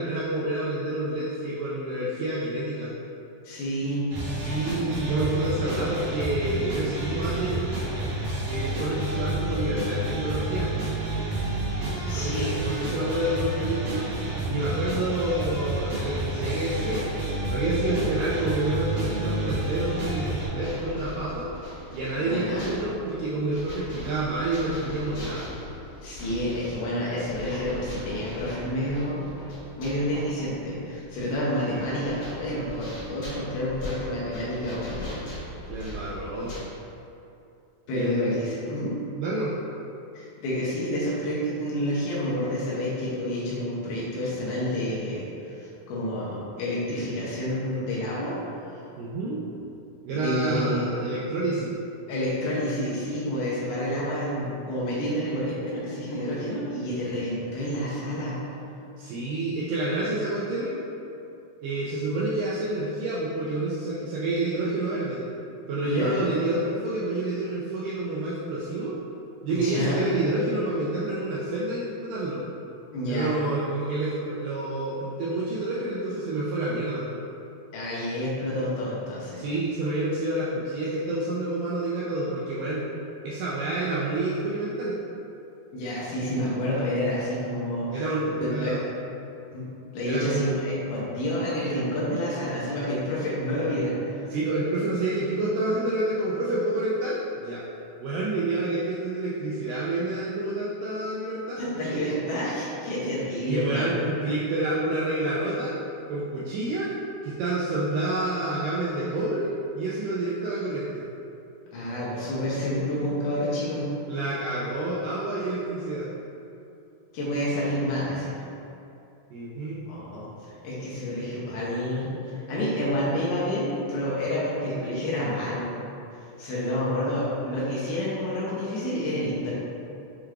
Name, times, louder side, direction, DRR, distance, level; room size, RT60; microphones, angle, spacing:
voice 1, 0.0-2.9 4.4-7.6 8.5-10.7 12.1-14.1 14.5-17.1 17.5-21.5 21.9-25.5 35.6-36.5 37.9-38.5 39.2-39.6 49.0-49.4 50.1-51.7 59.0-60.8 61.6-65.2 65.7-68.9 69.4-72.4 73.1-77.0 79.4-82.8 83.2-85.0 87.9-88.9 90.1-90.7 94.3-97.6 98.0-101.6 103.5-105.8 106.1-106.9 107.2-111.0 114.1-116.1 119.3-119.8, right 2 dB, 80° right, -7 dB, 2.0 m, -28 dB
voice 2, 3.4-4.4 12.1-12.6 22.2-22.7 26.0-29.3 29.8-35.1 37.9-39.0 40.1-48.4 50.1-50.9 52.1-58.4 65.8-66.2 69.5-70.0 72.9-73.4 77.7-79.5 85.7-88.1 88.4-88.8 89.5-89.7 89.9-94.3 101.6-103.9 111.7-113.9 117.1-118.4 119.9-125.7 126.2-129.5, left 1 dB, 90° left, -7 dB, 2.7 m, -29 dB
sound 1, 4.1-20.5, right 1 dB, 65° right, 1.5 m, -30 dB
sound 2, 20.6-36.6, left 1 dB, 60° left, 1.4 m, -40 dB
6.6 x 3.2 x 2.4 m, 2.7 s
omnidirectional pair, 4.3 m